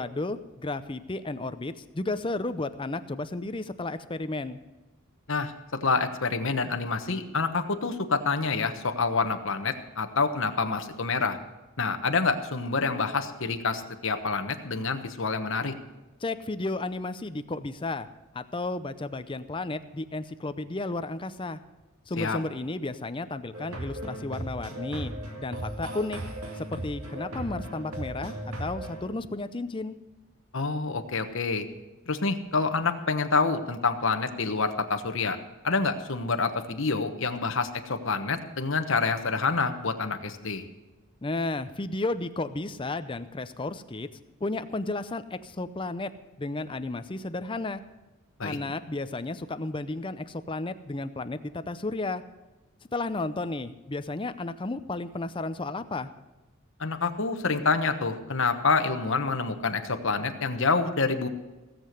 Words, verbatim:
Shadow, Gravity, and Orbits juga seru buat anak coba sendiri setelah eksperimen. Nah, setelah eksperimen dan animasi, anak aku tuh suka tanya ya soal warna planet atau kenapa Mars itu merah. Nah, ada nggak sumber yang bahas ciri khas setiap planet dengan visual yang menarik? Cek video animasi di Kok Bisa, atau baca bagian planet di Ensiklopedia Luar Angkasa. Sumber-sumber ini biasanya tampilkan ilustrasi warna-warni dan fakta unik, seperti kenapa Mars tampak merah atau Saturnus punya cincin. Oh, oke oke. Terus nih, kalau anak pengen tahu tentang planet di luar tata surya, ada nggak sumber atau video yang bahas eksoplanet dengan cara yang sederhana buat anak S D? Nah, video di Kok Bisa dan Crash Course Kids punya penjelasan eksoplanet dengan animasi sederhana. Baik. Anak biasanya suka membandingkan eksoplanet dengan planet di tata surya. Setelah nonton nih, biasanya anak kamu paling penasaran soal apa? Anak aku sering tanya tuh, kenapa ilmuwan menemukan eksoplanet yang jauh dari bumi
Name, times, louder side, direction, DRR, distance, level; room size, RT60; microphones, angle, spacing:
voice 1, 0.0-4.6 16.2-18.1 18.3-21.6 22.1-25.1 25.4-26.2 26.5-30.0 41.2-44.1 44.4-46.1 46.4-47.8 48.4-52.2 52.9-56.1, left 2 dB, 25° left, 11 dB, 0.6 m, -33 dB
voice 2, 5.8-11.4 11.8-15.7 22.2-22.4 30.5-31.7 32.1-35.4 35.6-40.6 48.4-48.6 56.8-61.3, left 4 dB, 60° left, 7 dB, 1.1 m, -27 dB
sound 1, 23.5-29.1, right 1 dB, 80° right, 2.1 m, -37 dB
17.0 x 7.7 x 6.6 m, 1.1 s
head